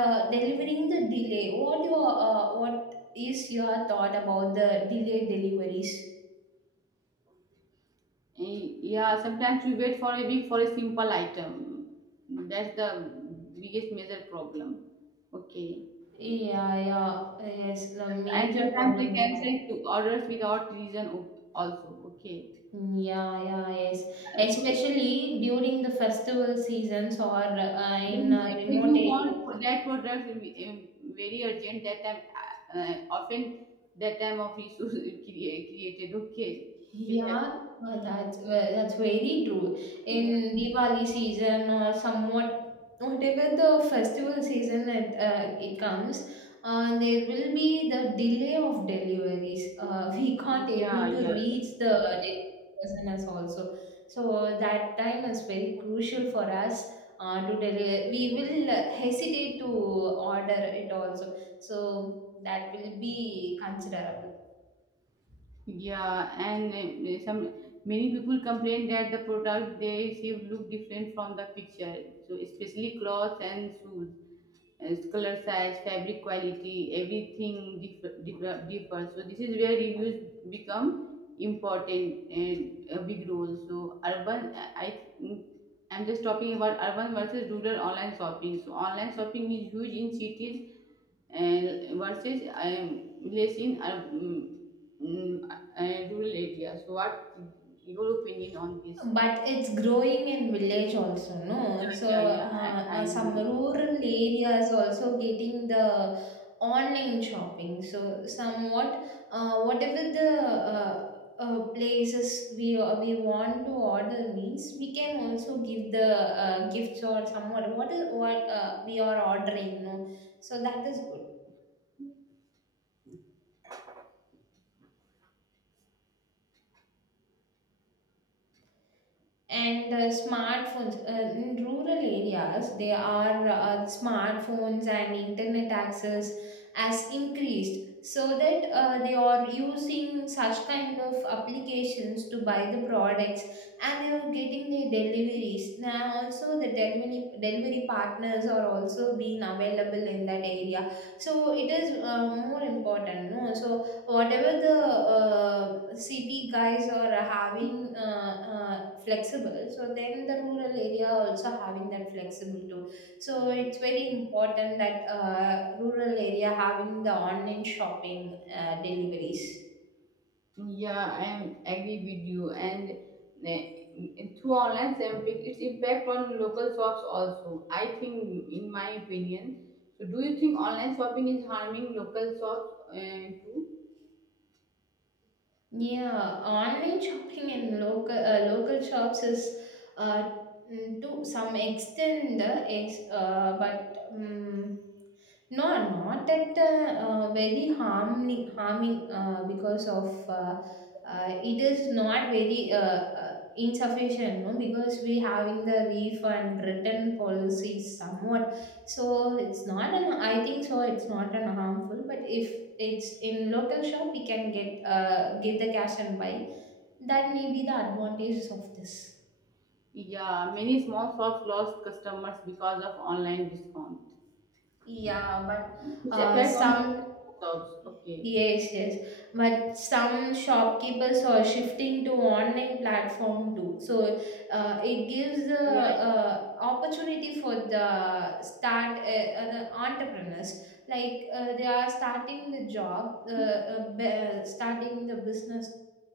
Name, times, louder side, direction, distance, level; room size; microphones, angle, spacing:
voice 1, 0.0-2.8 3.1-6.0 16.2-19.2 22.7-29.3 36.9-37.5 37.8-42.5 43.0-52.3 52.8-53.7 54.2-56.8 57.2-61.3 61.6-62.1 62.4-64.3 99.0-111.1 111.4-120.0 120.5-121.2 129.5-137.8 138.0-169.6 185.7-190.3 190.7-194.7 195.5-200.6 201.0-212.5 212.8-216.4 217.0-219.1 224.9-227.0 228.2-245.7, right 1 dB, 85° right, 1.1 m, -29 dB
voice 2, 8.4-11.9 12.3-14.8 15.3-15.8 18.3-22.5 23.4-23.5 24.3-24.8 28.1-33.5 34.0-36.7 37.1-37.4 40.1-40.3 50.5-51.4 64.2-64.3 65.7-74.2 74.8-81.0 81.4-85.4 85.9-90.7 91.3-94.5 95.0-99.0 101.8-103.5 122.0-122.1 123.1-123.2 123.6-124.0 140.8-140.9 157.6-157.7 170.6-173.0 173.4-179.6 180.0-183.7 187.5-187.8 192.5-192.7 194.4-194.5 219.9-224.0 225.0-225.2 225.8-226.8 227.4-228.3 235.7-235.9 243.4-243.5, right 3 dB, 20° right, 0.3 m, -32 dB
8.1 x 2.8 x 5.5 m
head